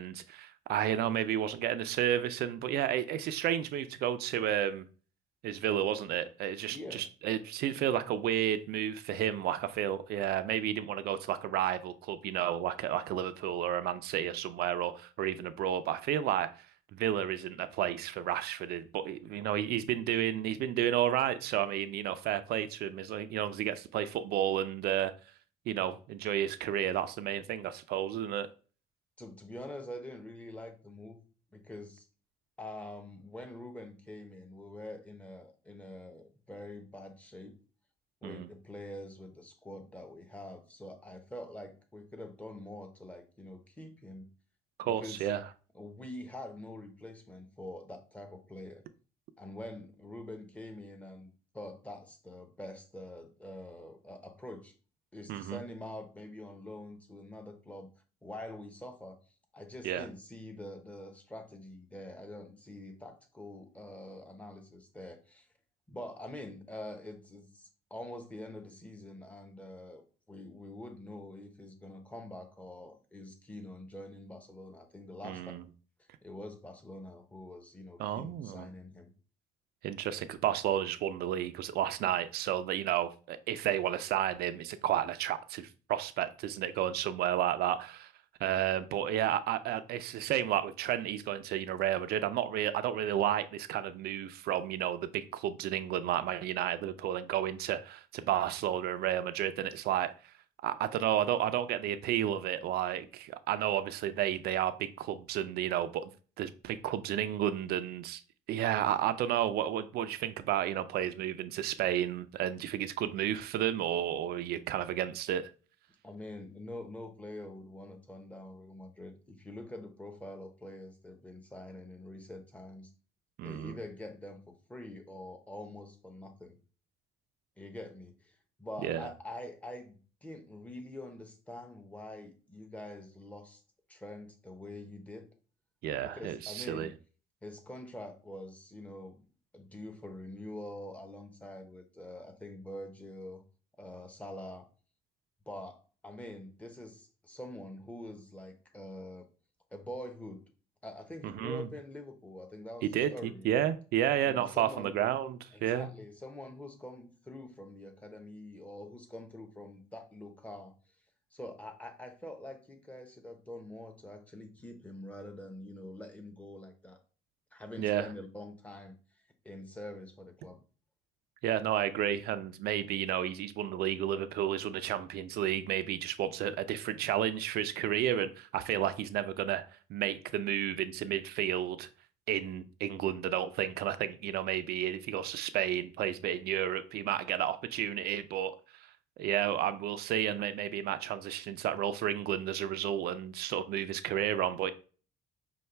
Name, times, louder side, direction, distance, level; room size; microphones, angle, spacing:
voice 1, 0.0-4.9 5.4-16.5 16.9-25.1 25.7-28.5 38.2-38.5 44.8-45.5 55.3-55.6 59.8-60.1 75.2-75.6 78.0-78.7 79.8-88.1 88.4-100.1 100.6-108.2 108.5-115.5 123.4-123.8 128.8-129.1 135.8-136.9 151.2-151.7 152.8-155.9 167.8-168.1 171.4-179.6 179.9-181.9 182.3-188.9 189.2-194.7, right 11 dB, 70° right, 0.5 m, -32 dB
voice 2, 6.7-7.1 29.2-31.2 31.5-32.0 32.6-37.5 38.2-44.3 44.8-45.3 45.7-48.8 49.4-54.7 55.1-57.9 58.2-59.2 59.5-65.5 65.9-75.4 76.2-79.1 116.0-122.9 123.4-126.6 127.6-133.6 133.9-135.3 136.0-136.9 137.4-139.3 139.5-143.4 143.8-144.7 145.5-149.3 149.7-150.4 150.8-153.7 154.2-154.9 155.5-160.7 161.3-167.0 167.5-168.9 169.4-170.6, left 1 dB, 10° left, 0.9 m, -45 dB
5.5 x 2.3 x 3.3 m
cardioid pair, 110°, 17 cm